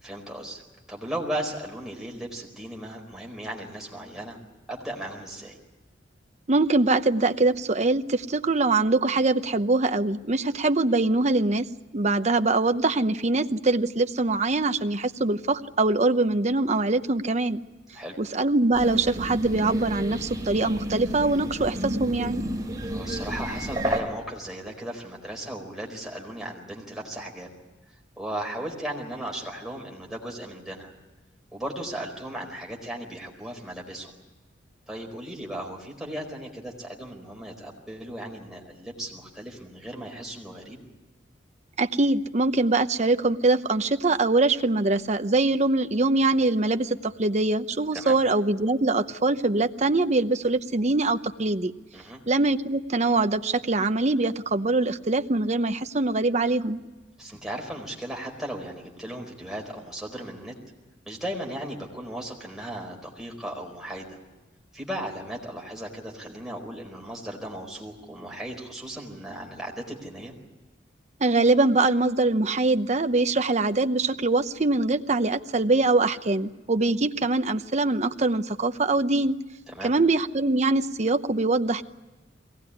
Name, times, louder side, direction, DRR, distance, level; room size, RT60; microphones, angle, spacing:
voice 1, 0.0-0.6 0.9-4.4 4.7-5.6 17.9-18.2 22.9-27.5 28.2-30.9 31.5-34.1 34.9-40.8 47.9-48.2 51.9-52.2 57.2-60.5 61.1-64.2 64.7-70.3 79.7-79.9, right 1 dB, ahead, -1 dB, 4.5 m, -36 dB
voice 2, 6.5-11.6 11.9-17.6 18.2-22.4 41.8-51.7 52.3-56.8 71.2-79.4 79.8-81.8, right 2 dB, 40° right, 10 dB, 0.8 m, -23 dB
sound 1, 18.7-24.0, right 1 dB, 20° right, 2.9 m, -31 dB
22.5 x 18.5 x 10.0 m, 1.2 s
head